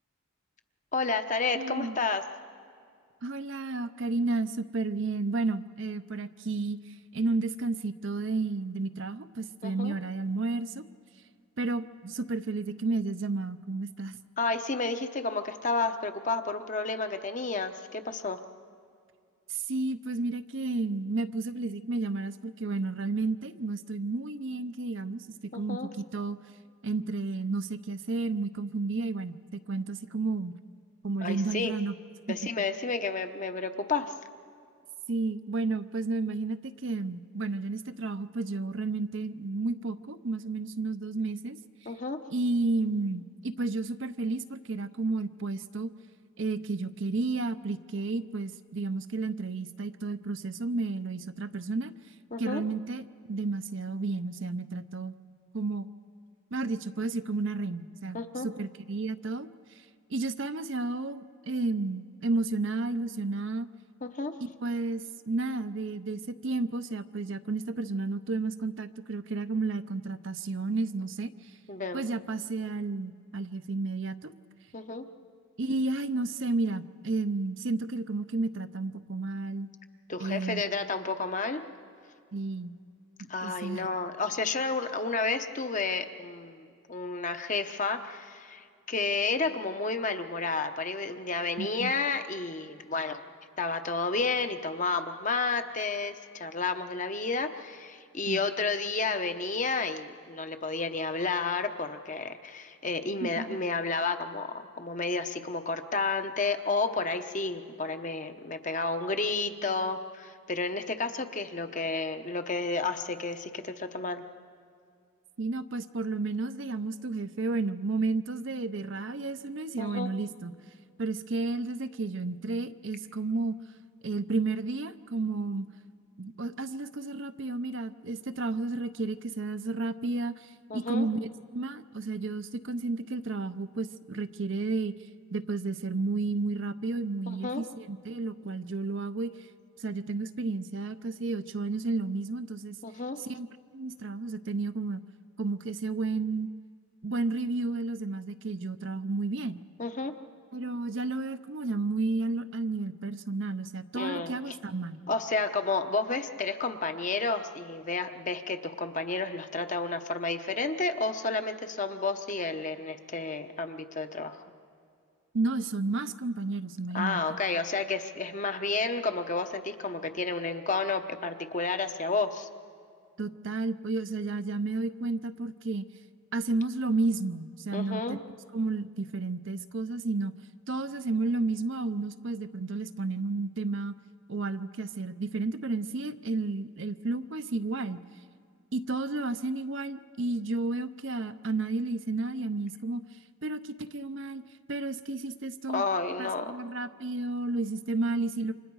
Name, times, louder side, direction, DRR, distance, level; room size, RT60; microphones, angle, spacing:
voice 1, 0.9-2.2 9.6-9.9 14.4-18.4 25.5-25.9 31.2-31.7 32.3-34.1 41.9-42.2 52.3-52.6 58.1-58.5 64.0-64.3 71.7-72.0 74.7-75.0 80.1-81.6 83.3-86.6 86.9-93.2 93.6-114.2 119.8-120.1 130.7-131.1 137.3-137.6 142.8-143.2 149.8-150.1 153.9-154.6 155.1-164.4 166.9-172.5 177.7-178.2 195.7-196.5, left 3 dB, 35° left, 7 dB, 0.9 m, -31 dB
voice 2, 1.5-2.0 3.2-10.8 11.6-14.2 19.5-25.3 25.5-26.4 26.8-30.6 31.0-31.9 32.3-32.4 35.1-41.6 41.8-41.9 42.3-45.9 46.4-51.9 52.4-53.0 53.3-55.1 55.5-55.9 56.5-59.5 59.8-63.7 64.6-71.3 71.9-74.3 75.6-79.7 80.2-80.7 82.3-82.8 83.4-83.9 91.6-91.9 98.3-98.4 103.2-103.5 115.4-120.5 121.0-123.6 124.0-125.7 126.2-131.2 131.5-134.9 135.3-139.3 139.8-142.8 143.2-143.5 143.7-145.0 145.4-146.5 147.0-149.6 150.5-155.0 165.3-167.2 173.2-175.9 176.3-178.2 178.5-180.3 180.7-183.9 184.3-188.0 188.7-193.0 193.4-194.4 194.7-195.8 196.2-198.5, right 3 dB, 60° right, 11 dB, 0.7 m, -32 dB
29.0 x 26.0 x 4.8 m, 2.2 s
head